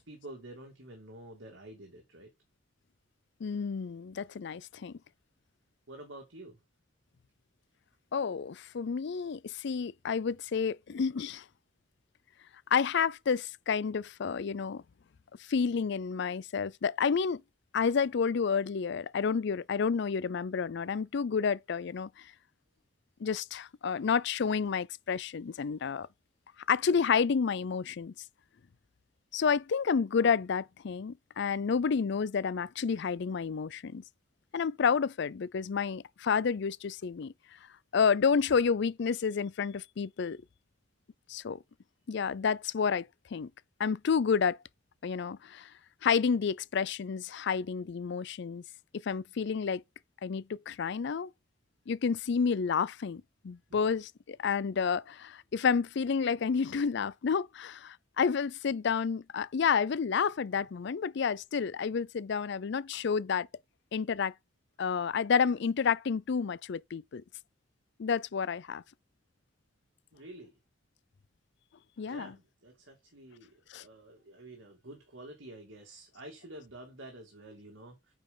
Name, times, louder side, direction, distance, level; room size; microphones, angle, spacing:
voice 1, 0.0-2.3 5.9-6.6 53.7-53.9 62.9-63.0 70.1-70.6 72.1-78.1, right 1 dB, 75° right, 2.7 m, -49 dB
voice 2, 3.4-4.9 8.1-11.4 12.7-14.8 15.5-17.4 17.7-22.1 23.2-26.1 26.7-28.1 29.3-34.0 34.5-37.3 37.9-40.4 41.3-41.6 42.1-43.1 43.3-43.5 43.8-44.6 45.0-45.7 46.0-48.6 49.0-49.8 50.2-51.3 51.9-63.5 63.9-64.3 64.8-67.2 68.0-68.8 72.0-72.3 73.7-73.8, left 6 dB, 65° left, 0.4 m, -30 dB
9.2 x 5.3 x 3.9 m
head